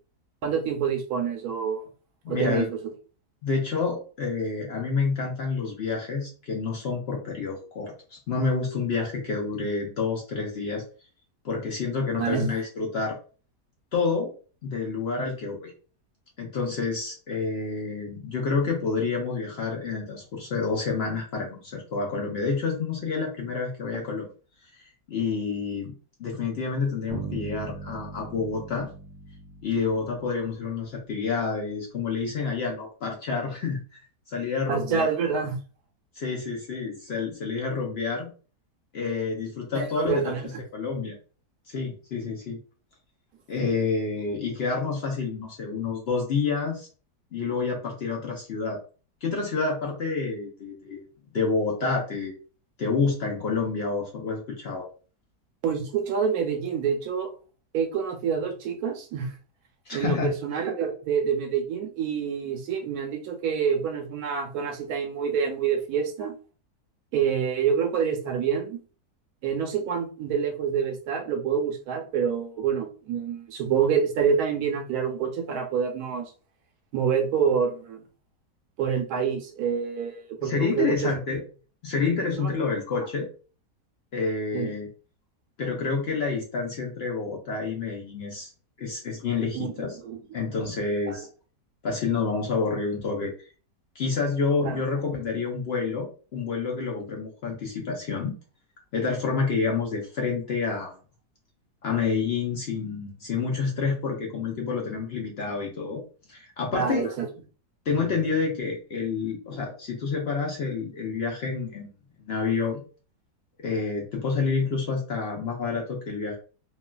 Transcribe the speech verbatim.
¿Cuánto tiempo dispones o, o tenéis Mira, vosotros? de hecho, eh, a mí me encantan los viajes que no son por periodos cortos. No me gusta un viaje que dure dos, tres días, porque siento que no ¿Vale? termino de disfrutar todo del lugar al que voy. Entonces, eh, yo creo que podríamos viajar en el transcurso de dos semanas para conocer toda Colombia. De hecho, es- no sería la primera vez que vaya a Colombia. Y definitivamente tendríamos que llegar a, a Bogotá y de Bogotá podríamos ir a unas actividades, como le dicen allá, ¿no? Parchar, salir a Marchar, rumbear. es verdad. Sí, sí, sí, sal- salir a rumbear, eh, disfrutar Me todos los rumbear también. boliches de Colombia. Sí, sí, sí, sí. Eh, y quedarnos fácil, no sé, unos dos días y luego ya partir a otra ciudad. ¿Qué otra ciudad aparte de, de- de- de Bogotá te, te gusta en Colombia o, o has escuchado? Pues he escuchado de Medellín, de hecho he conocido a dos chicas en lo personal de, de- de Medellín y sí, me han dicho que bueno, es una zona así también muy de, muy de fiesta. Eh, yo creo que podría estar bien. Eh, no sé cuán de lejos debe estar, lo puedo buscar, pero bueno, mm, supongo que estaría también bien alquilar un coche para podernos mover por, por el país, eh, porque Sería coger coches interesante, sería no interesante es lo del coche, eh, pero creo que la distancia entre Bogotá y Medellín es, es, es bien es mucho. lejitas, entonces fácil nos vamos a aburrir un toque. Quizás yo, yo Claro. recomendaría un vuelo, un vuelo que lo compremos con anticipación, de tal forma que llegamos de frente a, a Medellín sin, sin mucho estrés, porque como el tiempo lo tenemos limitado y todo. Claro, Aparte, exacto. tengo entendido de que el, o sea, si tú separas el, el viaje en, en- en avión, eh, te puede salir incluso hasta más barato que el viaje.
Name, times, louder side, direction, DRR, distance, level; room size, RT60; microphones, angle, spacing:
voice 1, 0.4-1.8 2.3-2.8 12.2-12.5 34.7-35.6 39.7-40.6 55.6-57.3 57.7-59.3 59.9-66.3 67.1-68.8 69.4-76.2 76.9-78.0 78.8-81.1 82.2-82.5 84.5-84.7 89.5-89.7 90.0-90.2 91.1-91.2 94.6-94.8 106.7-107.3, right 7 dB, 70° right, 4 dB, 1.1 m, -27 dB
voice 2, 2.2-2.7 3.4-10.8 11.4-13.2 13.9-14.3 14.6-15.7 16.4-24.3 24.8-25.9 26.2-28.9 29.6-34.0 34.3-35.1 36.2-38.3 38.9-40.3 40.7-41.1 41.7-42.6 43.5-46.9 47.3-48.8 49.2-51.0 51.3-52.3 52.8-54.9 59.9-60.3 80.4-81.4 81.8-83.3 84.1-84.9 85.6-88.5 88.8-90.0 90.3-91.3 91.8-93.3 93.9-98.3 98.9-101.0 101.8-106.0 106.3-107.1 107.9-111.9 112.2-112.8 113.6-116.4, left 4 dB, 70° left, -1 dB, 0.6 m, -28 dB
Bass guitar, 27.1-30.9, right 5 dB, 90° right, 1.2 m, -40 dB
3.1 x 2.3 x 2.2 m, 0.38 s
omnidirectional pair, 1.8 m